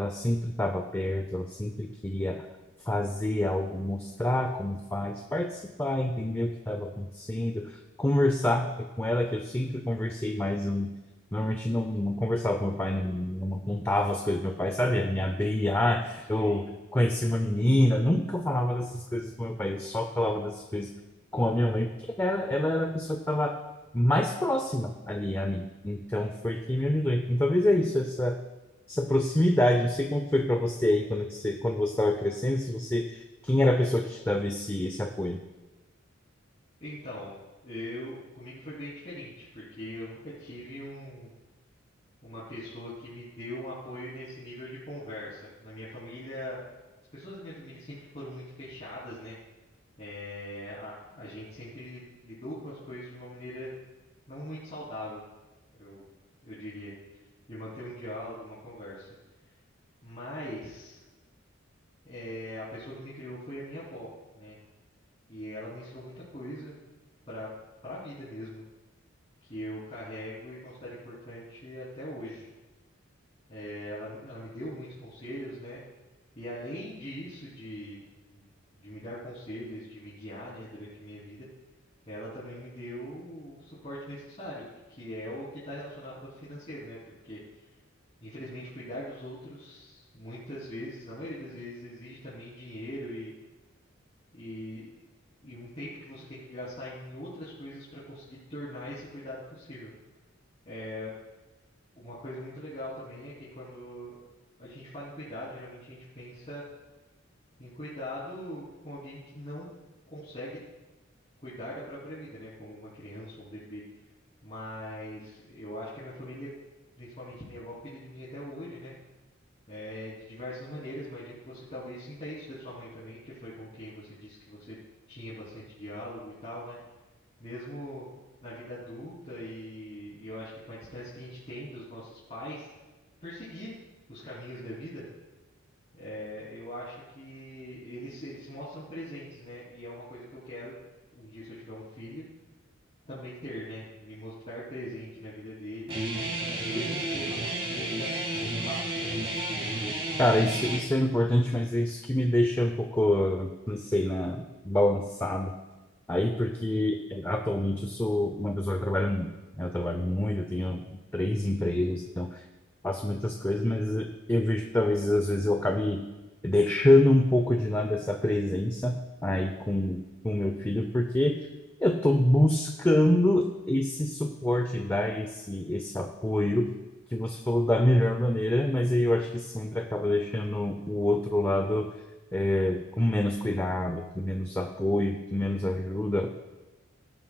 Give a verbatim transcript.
ela sempre estava perto, ela sempre queria fazer algo, mostrar como faz, participar, entender o que estava acontecendo, conversar com ela, que eu sempre conversei mais, eu normalmente não, não conversava com meu pai, não, não contava as coisas, meu pai sabia, me abria, ah, eu conheci uma menina, nunca falava dessas coisas com meu pai, eu só falava dessas coisas com a minha mãe, porque ela, ela era a pessoa que estava mais próxima ali a mim, então foi quem me ajudou. Então talvez é isso, essa, essa proximidade. Não sei como foi para você aí quando você quando você estava crescendo, se você, quem era a pessoa que te dava esse, esse apoio? Então, eu, comigo foi bem diferente, porque eu nunca tive um, uma pessoa que me deu um apoio nesse nível de conversa. Na minha família, as pessoas da minha família sempre foram muito fechadas, né? É, a, a gente sempre lidou com as coisas de uma maneira não muito saudável, eu, eu diria, de manter um diálogo, uma conversa. Mas é, a pessoa que me criou foi a minha avó, né? E ela me ensinou muita coisa para para a vida mesmo, que eu carrego e considero importante até hoje. É, ela, ela me deu muitos conselhos, né? E além disso, de, de me dar conselhos, de me guiar, né, durante a minha vida, ela também me deu o suporte necessário, que é o que está relacionado ao financeiro, né? Porque, infelizmente, cuidar dos outros, muitas vezes, na maioria das vezes, exige também dinheiro e, e, e um tempo que você tem que gastar em outras coisas para conseguir tornar esse cuidado possível. É, uma coisa muito legal também é que quando a gente fala em cuidado, geralmente a gente pensa em cuidado com alguém que não consegue cuidar da própria vida, né? Como uma criança ou um bebê. Mas eu acho que a minha família, principalmente minha avó, cuida de mim até hoje, né? É, de diversas maneiras. Imagino que você talvez sinta isso da sua mãe também, que foi com quem você disse que você tinha bastante diálogo e tal, né? Mesmo na vida adulta, e, e eu acho que com a distância que a gente tem dos nossos pais, perseguir os caminhos da vida, é, eu acho que eles, eles se mostram presentes, né? E é uma coisa que eu quero, um dia se eu tiver um filho, também ter, né? Me mostrar presente na vida dele. Cara, isso, isso é importante, mas é isso que me deixa um pouco, não sei, né, balançado. Aí, porque atualmente eu sou uma pessoa que trabalha muito, né? Eu trabalho muito, eu tenho três empregos, então faço muitas coisas, mas eu vejo que talvez às vezes eu acabe deixando um pouco de lado essa presença aí com com o meu filho, porque eu estou buscando esse suporte, dar esse, esse apoio que você falou da melhor maneira, mas aí eu acho que sempre acaba deixando o outro lado é, com menos cuidado, com menos apoio, com menos ajuda.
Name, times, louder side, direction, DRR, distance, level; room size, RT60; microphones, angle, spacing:
voice 1, 0.0-2.5 2.9-8.7 9.0-10.9 11.3-16.7 16.9-20.9 21.3-23.6 23.9-28.4 28.9-35.4 150.2-155.5 156.1-159.3 159.6-162.5 162.8-166.0 166.4-171.5 171.8-176.7 177.1-181.9 182.3-186.3, left 1 dB, 10° left, 5 dB, 0.5 m, -26 dB
voice 2, 16.3-16.6 36.8-37.4 37.6-41.3 42.2-46.6 47.1-49.4 50.0-53.7 54.3-55.2 55.8-56.0 56.4-56.9 57.5-59.1 60.0-61.0 62.0-64.1 64.3-64.6 65.3-66.7 67.3-67.5 67.8-68.6 69.4-72.5 73.5-75.8 76.3-78.1 78.3-78.4 78.7-81.5 82.1-84.6 84.9-87.0 87.2-87.7 88.2-93.3 94.3-95.0 95.4-99.9 100.6-101.1 102.0-104.2 104.6-106.6 107.6-109.7 110.1-110.6 111.4-113.8 114.4-116.5 117.0-118.9 119.7-124.8 125.1-126.8 127.4-128.1 128.4-132.7 133.2-133.7 134.1-135.0 135.9-140.7 141.1-142.3 143.0-146.0 146.6-148.2 148.6-149.5, equal, 30° left, -9 dB, 3.0 m, -41 dB
Guitar, 145.9-150.8, right 1 dB, 25° right, 1.8 m, -32 dB
17.5 x 11.5 x 2.3 m, 1.1 s
head